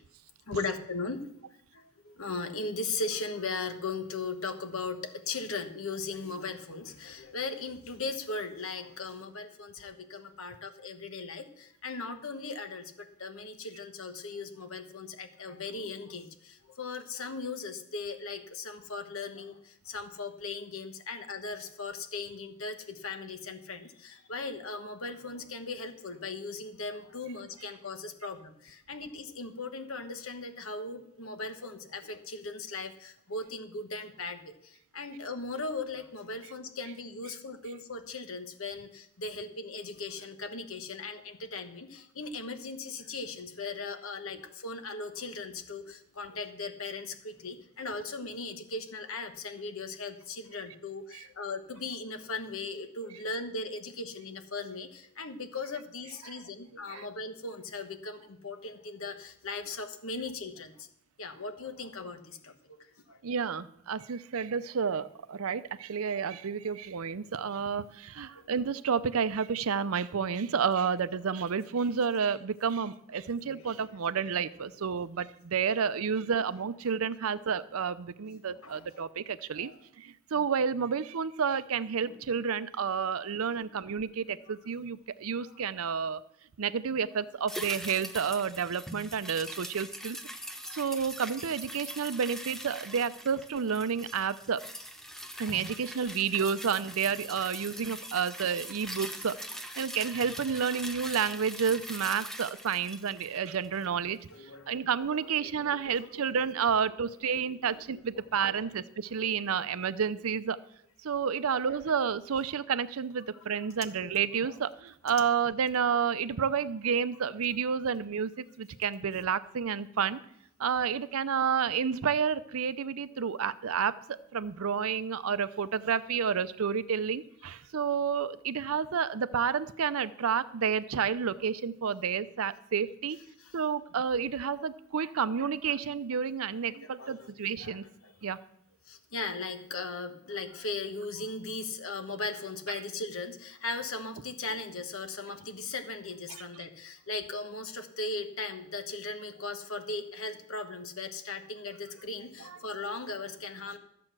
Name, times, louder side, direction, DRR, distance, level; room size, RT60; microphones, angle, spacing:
voice 1, 0.5-1.3 1.7-60.9 61.2-63.2 68.2-68.6 73.3-74.0 75.8-75.9 76.1-76.3 77.3-77.5 78.6-79.0 79.5-79.8 82.0-82.2 83.5-83.9 90.7-90.8 95.9-96.3 100.7-100.8 103.8-104.0 104.3-106.3 106.8-107.7 108.1-108.7 109.1-109.9 111.4-111.6 113.6-114.6 133.4-133.5 137.0-138.1 138.9-153.8, left 3 dB, 70° left, 8 dB, 1.2 m, -38 dB
voice 2, 63.2-79.7 80.0-86.2 86.6-90.2 90.7-94.6 95.4-99.3 99.8-104.2 104.7-110.6 111.0-120.2 120.6-133.2 133.5-137.8 138.2-138.4 152.7-152.8, right 6 dB, 75° right, 15 dB, 0.5 m, -30 dB
sound 1, 87.5-104.0 104.3-104.4, equal, ahead, 0.8 m, -42 dB
13.5 x 7.6 x 6.1 m, 0.73 s
head